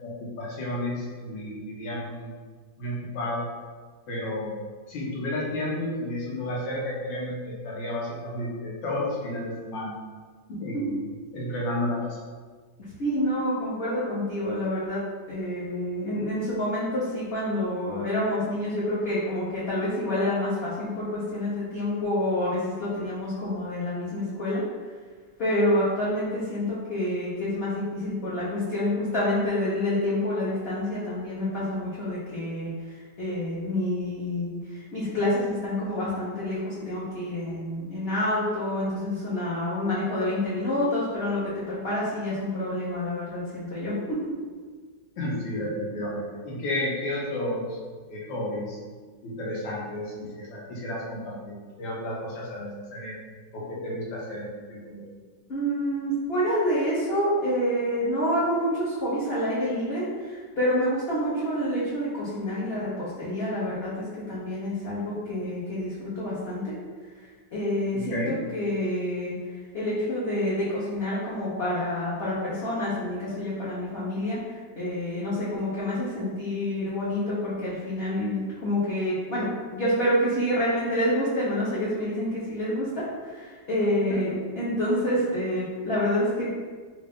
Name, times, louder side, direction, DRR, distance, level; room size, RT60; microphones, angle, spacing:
voice 1, 0.0-2.3 2.8-3.4 4.1-4.5 4.9-10.0 10.6-10.9 11.3-12.2 45.2-47.8 48.1-48.8 49.2-53.2 53.5-55.1 67.9-68.3 84.1-84.4, left 1 dB, 90° left, -4 dB, 1.6 m, -32 dB
voice 2, 13.0-15.0 15.3-24.6 25.4-44.2 55.5-66.7 67.1-69.3 69.7-79.5 79.7-86.7, left 1 dB, 50° left, -10 dB, 0.7 m, -28 dB
3.5 x 2.5 x 3.4 m, 1.5 s
omnidirectional pair, 2.0 m